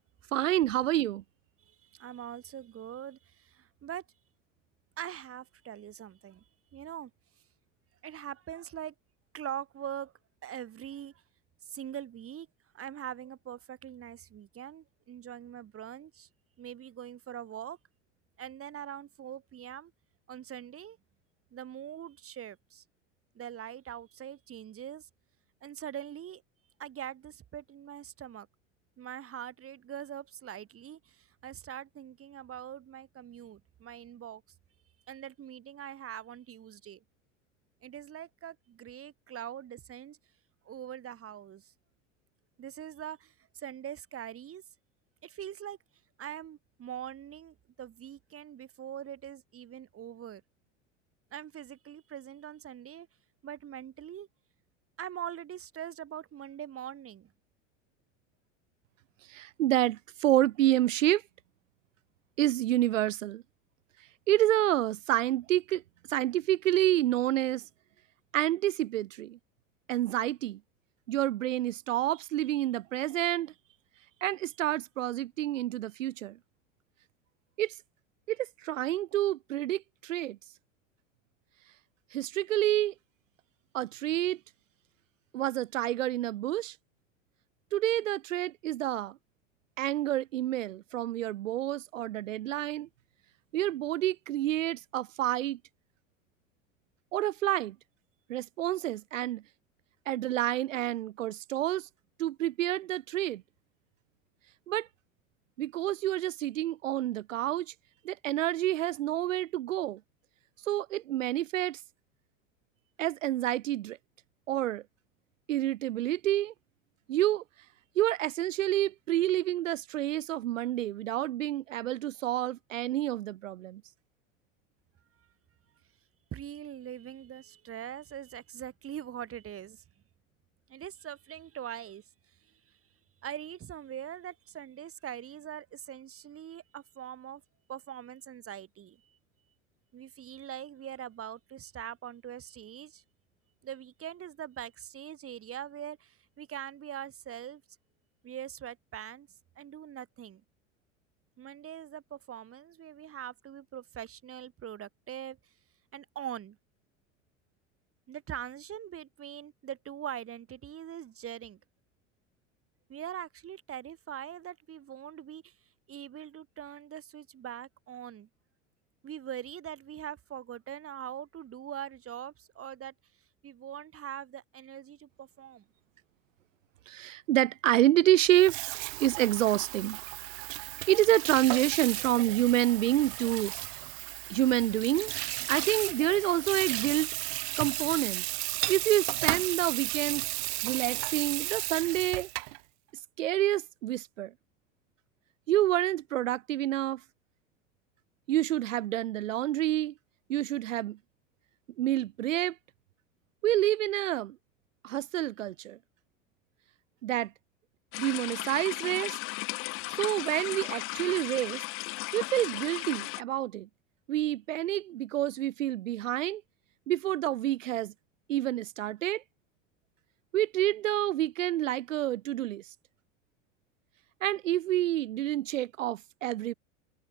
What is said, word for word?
Fine, how are you? I'm also good, but I have to tell you something. You know, it happens like clockwork every single week. I'm having a perfectly nice weekend, enjoying my brunch, maybe going for a walk, and then around four p m on Sunday, the mood shifts. The light outside changes, and suddenly I get this pit in my stomach. My heart rate goes up slightly. I start thinking about my commute, my inbox, and that meeting I have on Tuesday. It is like a grey cloud descends over the house. This is the Sunday scaries. It feels like I am mourning the weekend before it is even over. I'm physically present on Sunday, but mentally, I'm already stressed about Monday morning. That four p m shift is universal. It is a scientific, scientifically known as anticipatory anxiety. Your brain stops living in the present and starts projecting into the future. It's it is trying to predict traits. Historically, a trait was a tiger in a bush. Today, the trait is the anger email from your boss or the deadline. Your body creates a fight or a flight responses and adrenaline and cortisols to prepare the trade. But because you are just sitting on the couch, that energy has nowhere to go. So it manifests as anxiety dread or irritability. You you are essentially pre-living the stress of Monday without being able to solve any of the problems. Pre-living the stress is exactly what it is. It is suffering twice. I read somewhere that Sunday scaries are essentially a form of performance anxiety. We feel like we are about to step onto a stage. The weekend is the backstage area where we can be ourselves, wear sweatpants, and do nothing. Monday is the performance where we have to be professional, productive, and on. The transition between the two identities is jarring. We are actually terrified that we won't be able to turn the switch back on. We worry that we have forgotten how to do our jobs or that we won't have the energy to perform. That identity shift is exhausting. It is a transition from human being to human doing. I think there is also a guilt component. If you spend the weekend relaxing, the Sunday scariest whisper. You weren't productive enough. You should have done the laundry. You should have meal prepped. We live in a hustle culture that demonizes rest. So when we actually rest, we feel guilty about it. We panic because we feel behind before the week has even started. We treat the weekend like a to do list. And if we didn't check off every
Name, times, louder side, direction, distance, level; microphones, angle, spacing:
voice 1, 0.3-1.2 59.3-61.2 62.4-63.4 64.3-65.8 66.1-67.6 68.3-69.4 69.9-70.6 71.1-73.5 74.2-76.4 77.6-77.7 78.3-78.4 78.6-80.4 82.1-82.9 83.7-84.4 85.3-86.7 87.7-89.2 89.8-92.9 93.5-95.6 97.1-97.8 98.3-99.4 100.1-101.9 102.2-103.4 104.7-104.9 105.6-107.7 108.0-110.0 110.7-111.8 113.0-114.0 114.5-114.8 115.5-116.5 117.1-117.4 118.0-123.8 176.9-178.5 179.0-180.0 180.6-183.8 184.3-185.1 185.5-187.1 187.6-188.2 188.7-190.3 190.6-192.3 193.2-194.3 195.5-197.0 198.3-199.9 200.3-201.0 201.8-202.5 203.4-204.4 204.8-205.8 207.0-207.3 208.0-209.2 209.9-211.6 212.1-213.7 214.1-216.4 216.9-217.9 218.3-219.2 220.3-222.6 224.2-226.5, right 14 dB, 80° right, 0.9 m, -28 dB
voice 2, 1.7-4.0 5.0-6.4 6.7-7.1 8.0-8.9 9.3-10.1 10.4-11.1 11.7-12.5 12.7-16.3 16.6-17.8 18.4-19.9 20.3-21.0 21.5-22.8 23.3-25.1 25.6-26.4 26.8-28.5 29.0-34.4 35.1-37.0 37.8-40.2 40.6-41.7 42.6-44.6 45.2-45.8 46.2-50.4 51.3-53.1 53.4-54.3 55.0-57.3 126.3-129.8 130.7-132.0 133.2-137.4 137.7-139.0 139.9-143.0 143.6-147.6 148.2-149.3 149.6-150.4 151.4-155.4 155.9-156.6 158.1-161.6 162.9-165.5 165.9-168.3 169.0-172.9 173.4-175.6, right 10 dB, 35° right, 4.5 m, -42 dB
Water tap faucet / Sink (filling or washing), 178.3-192.6, right 28 dB, 55° right, 0.4 m, -34 dB
sound 1, 207.9-213.2, left 23 dB, 35° left, 0.4 m, -36 dB
hypercardioid pair, 85°, 38 cm